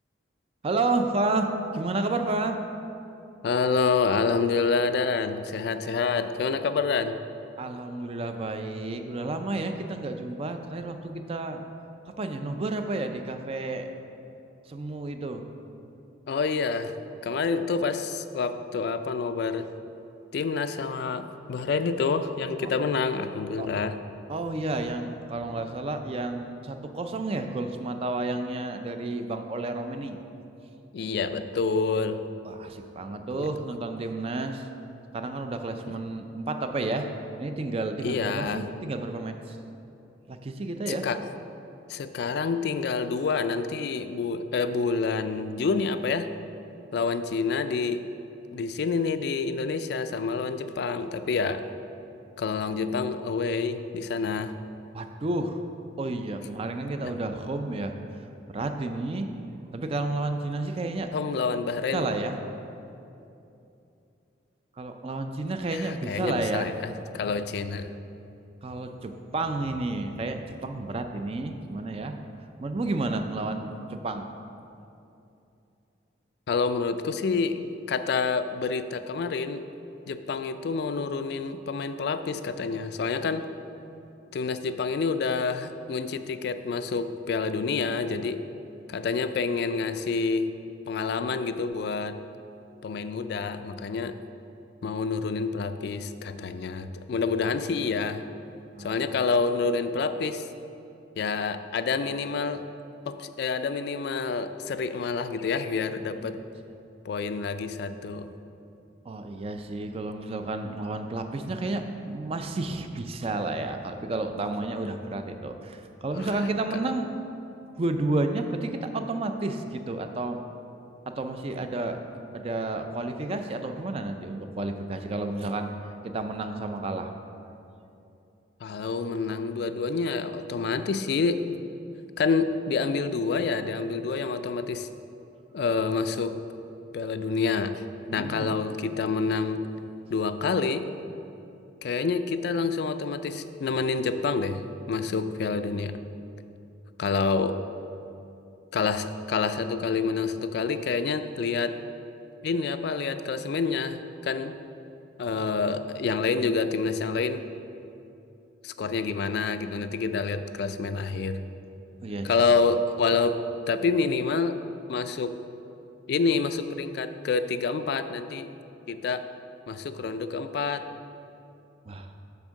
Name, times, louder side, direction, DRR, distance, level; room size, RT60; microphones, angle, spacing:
voice 1, 0.6-2.6 7.6-11.6 12.2-13.9 14.7-15.4 22.6-22.7 23.6-23.7 24.3-30.2 32.4-34.7 35.1-37.1 37.4-39.6 40.3-41.0 54.9-55.6 56.0-57.9 58.5-59.3 59.7-61.1 61.9-62.4 64.8-66.7 68.6-72.2 72.6-74.3 98.8-99.0 106.2-106.4 109.1-117.1 117.8-120.4 121.1-122.0 122.3-125.7 126.0-127.1 138.1-138.6 162.0-162.3 171.9-172.1, right 2 dB, 30° right, 7 dB, 0.4 m, -31 dB
voice 2, 3.4-7.2 16.3-16.9 17.2-19.7 20.3-24.0 30.9-32.2 33.4-33.5 35.9-36.0 38.0-38.6 40.9-41.2 41.9-46.3 46.9-48.0 48.5-51.6 52.4-54.5 61.1-62.1 65.7-66.7 67.1-67.9 76.5-77.6 77.9-79.6 80.1-83.5 84.3-88.4 88.9-90.5 90.9-92.2 92.8-94.2 94.8-98.2 98.8-100.5 101.2-102.7 103.1-106.4 107.1-108.3 116.1-116.3 128.6-131.4 132.2-134.9 135.5-136.4 136.9-137.8 138.1-139.7 140.1-140.9 141.8-144.6 144.9-146.0 147.0-147.6 148.7-151.8 152.4-154.5 155.2-157.4 158.6-161.4 162.2-163.4 163.7-164.6 164.9-165.4 166.1-168.5 168.9-169.2 169.7-170.8, left 4 dB, 60° left, 11 dB, 0.3 m, -27 dB
8.1 x 3.5 x 6.2 m, 2.8 s
head